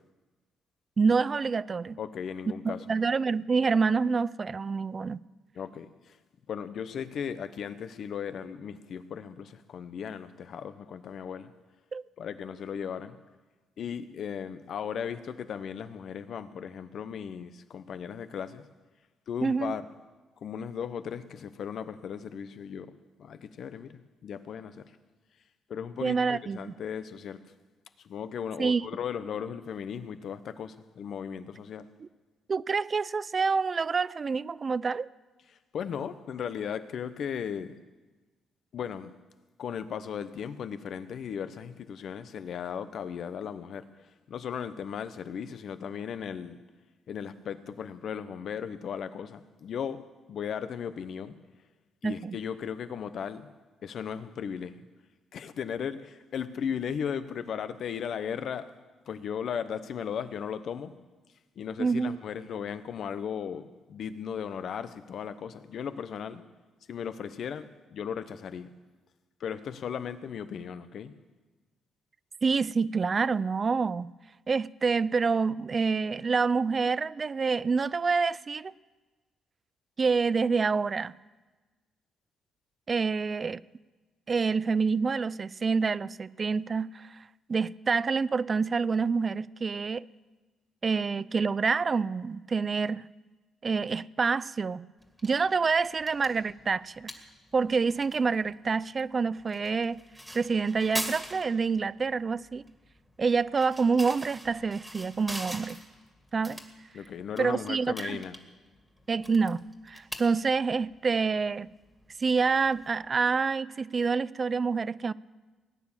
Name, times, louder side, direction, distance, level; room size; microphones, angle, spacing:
voice 1, 1.0-2.0 2.6-5.2 11.9-12.0 19.4-19.8 26.0-26.8 28.6-28.8 32.5-35.1 52.0-52.4 61.8-62.2 72.4-74.1 74.5-78.7 80.0-81.1 82.9-83.6 84.3-87.2 87.5-90.1 90.8-93.1 93.6-94.9 95.2-97.1 97.5-100.0 100.3-102.6 103.2-105.8 106.3-106.6 107.4-108.2 109.1-111.7 112.2-115.1, right 5 dB, 35° right, 0.4 m, -27 dB
voice 2, 2.0-2.8 5.5-6.2 6.5-11.5 12.2-13.2 13.8-18.7 19.3-19.8 20.4-22.9 23.2-24.9 25.7-27.4 28.0-31.9 35.7-37.7 38.7-39.1 39.6-43.9 44.3-46.6 47.1-51.4 52.0-53.5 53.8-54.8 55.3-58.7 59.1-60.9 61.6-66.4 66.9-68.7 69.4-71.1 106.9-108.3, left 7 dB, 65° left, 0.9 m, -36 dB
sound 1, 95.0-113.4, equal, ahead, 2.1 m, -44 dB
18.5 x 9.7 x 7.3 m
cardioid pair, 90°, 0 cm